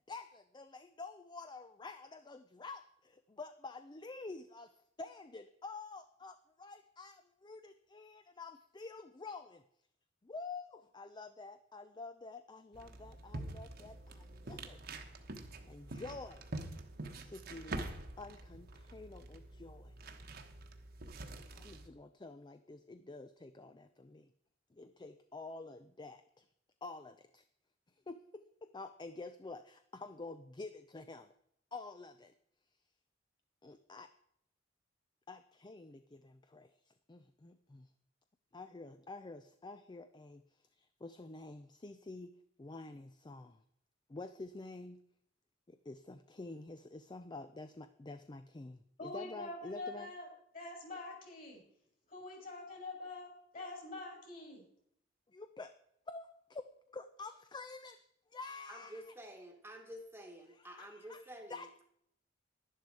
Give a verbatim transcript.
desert. There ain't no water around. There's a drought. But my leaves are standing all upright. I'm rooted in and I'm still growing. Woo! I love that. I love that. I love that. I love that. I love it. And joy should be like uncontainable joy. I'm just going to tell them like this. It does take all that for me. It takes all of that. All of it. And guess what? I'm going to give it to him. All of it. I I came to give him praise. Mm-mm-mm. I hear I hear I hear a what's her name? CeCe Winans song. What's his name? It's some king. It's, it's something about that's my that's my king. Is Who that we right? Is that the right? That's my king. Who we talking about? That's my king. You bet. I'm screaming. Yeah. I'm just saying. I'm just saying. I, I'm just saying. That's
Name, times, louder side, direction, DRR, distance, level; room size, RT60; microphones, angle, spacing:
voice 1, 0.1-9.6 10.2-14.8 15.6-16.5 17.2-19.9 21.5-24.3 24.7-26.5 26.8-27.4 27.9-31.3 31.7-32.3 33.6-34.1 35.3-37.9 38.5-43.6 44.1-45.0 45.7-50.1 55.3-55.7 56.1-59.0 60.7-61.2 61.5-61.8, left 3 dB, 25° left, 11 dB, 0.5 m, -49 dB
sound 1, 12.7-21.9, right 2 dB, 55° right, 1.2 m, -46 dB
voice 2, 49.0-50.3 50.5-51.6 52.1-54.6, left 2 dB, 50° left, -1 dB, 5.5 m, -45 dB
voice 3, 58.7-61.8, equal, 10° right, 2 dB, 1.3 m, -50 dB
11.0 x 11.0 x 4.7 m, 0.72 s
head